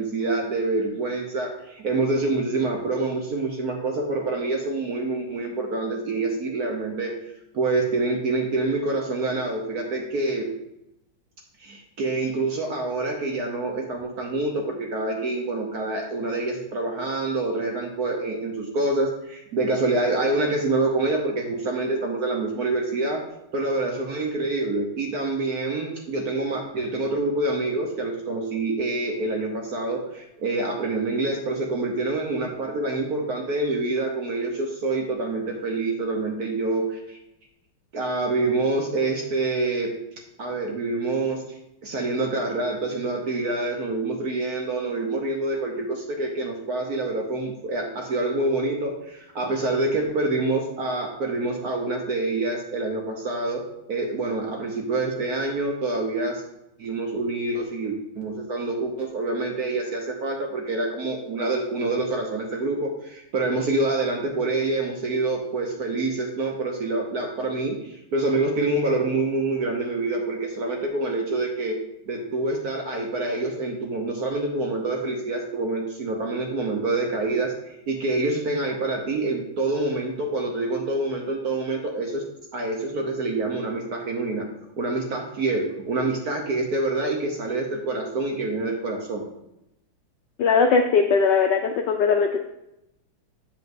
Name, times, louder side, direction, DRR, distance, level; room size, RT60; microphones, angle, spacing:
voice 1, 0.0-7.1 7.5-10.5 11.6-23.2 23.5-37.2 37.9-39.9 40.4-53.6 53.9-56.4 56.8-71.8 72.1-77.5 77.9-82.2 82.5-84.5 84.8-89.3, right 2 dB, 55° right, 1 dB, 1.1 m, -26 dB
voice 2, 90.4-92.4, left 5 dB, 80° left, 3 dB, 1.0 m, -19 dB
7.6 x 7.4 x 2.6 m, 0.85 s
omnidirectional pair, 2.4 m